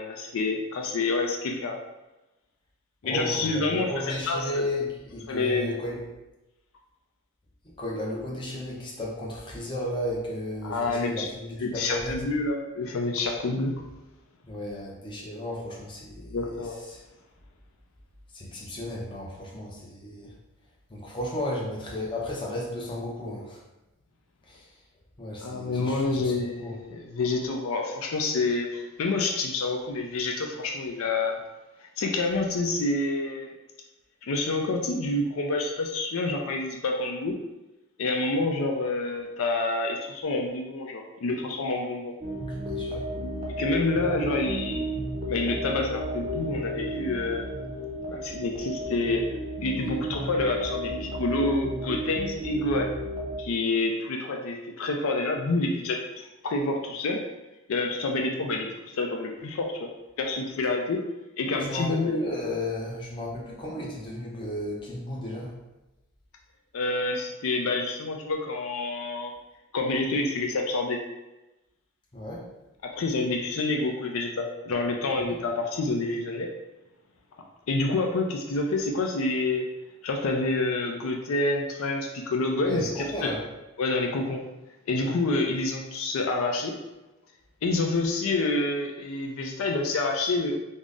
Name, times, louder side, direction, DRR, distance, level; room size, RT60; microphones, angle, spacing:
voice 1, 0.0-1.8 3.0-4.7 5.3-5.8 10.6-11.3 11.6-13.7 16.3-16.8 25.4-31.4 31.8-33.5 34.2-37.4 38.0-42.1 43.6-45.0 45.3-47.5 48.1-49.3 49.6-52.9 53.4-57.2 57.7-59.9 60.2-61.0 61.4-62.2 66.7-69.3 69.7-71.0 72.8-76.5 77.7-79.7 80.0-82.9 83.2-83.3 83.8-84.4 84.9-86.7 87.6-90.5, left 3 dB, 75° left, 2 dB, 0.4 m, -28 dB
voice 2, 3.0-6.0 7.6-12.2 14.4-16.5 16.9-17.0 18.3-20.3 20.9-23.6 24.5-24.7 25.2-26.8 42.5-43.0 61.6-65.5 72.1-72.4 75.1-75.4 82.6-83.4, left 1 dB, 25° left, -3 dB, 0.6 m, -34 dB
sound 1, 42.2-53.4, equal, 25° right, 0.6 m, -33 dB
3.6 x 2.1 x 3.6 m, 1.0 s
head